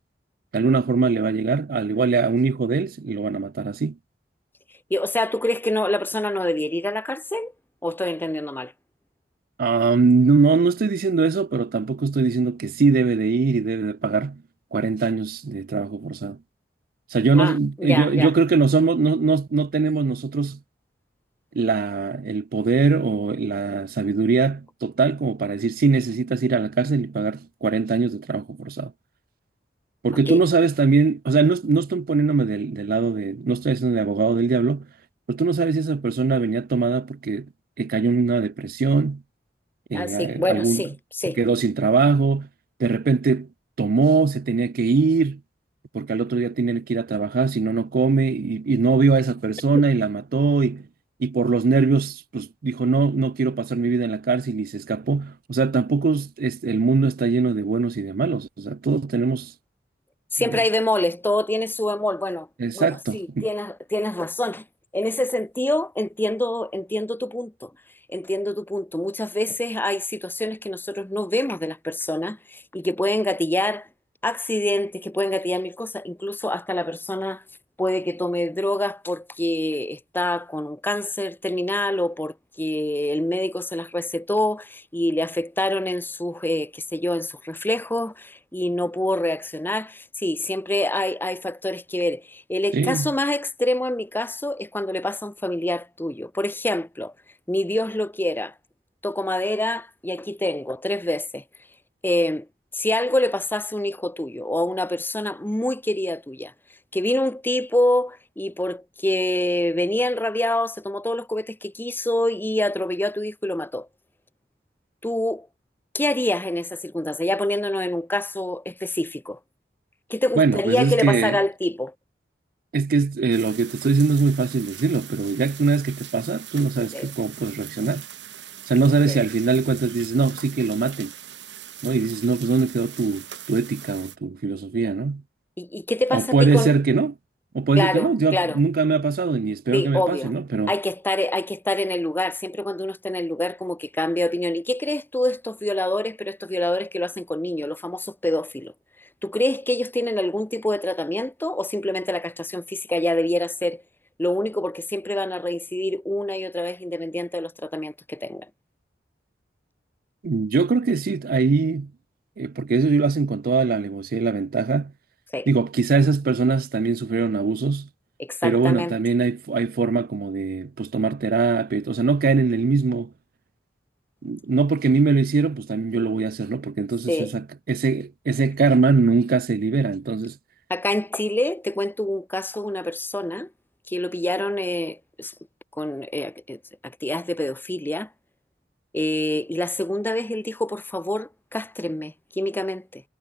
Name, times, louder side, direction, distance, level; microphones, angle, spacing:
voice 1, 0.5-3.9 9.6-14.4 14.7-16.4 17.1-20.6 21.5-28.9 30.0-34.9 35.3-37.5 37.8-39.2 39.9-40.8 41.4-42.5 42.8-43.5 43.8-45.4 45.9-50.8 51.2-59.5 60.4-60.6 62.6-63.5 92.7-93.1 120.4-121.4 122.7-128.0 128.7-131.1 131.8-135.2 136.1-137.1 137.5-140.7 160.2-161.9 162.4-164.9 165.5-167.9 168.4-173.1 174.2-180.3, right 4 dB, 55° right, 0.4 m, -21 dB
voice 2, 4.9-7.5 7.8-8.7 17.3-18.3 30.1-30.4 39.9-41.4 60.3-62.5 62.7-64.6 64.9-67.7 68.1-73.9 74.2-77.4 77.8-97.1 97.5-98.5 99.0-101.4 102.0-102.5 102.7-106.5 106.9-113.9 115.0-115.5 115.9-119.4 120.1-121.9 126.9-127.1 129.1-129.2 135.6-136.7 137.7-138.6 139.7-140.3 140.7-148.7 149.2-153.8 154.2-158.5 165.3-165.5 168.2-169.0 177.1-177.3 180.7-183.5 183.9-185.3 185.8-188.1 188.9-193.0, left 1 dB, 10° left, 1.0 m, -26 dB
sound 1, 123.3-134.2, right 11 dB, 90° right, 7.6 m, -41 dB
head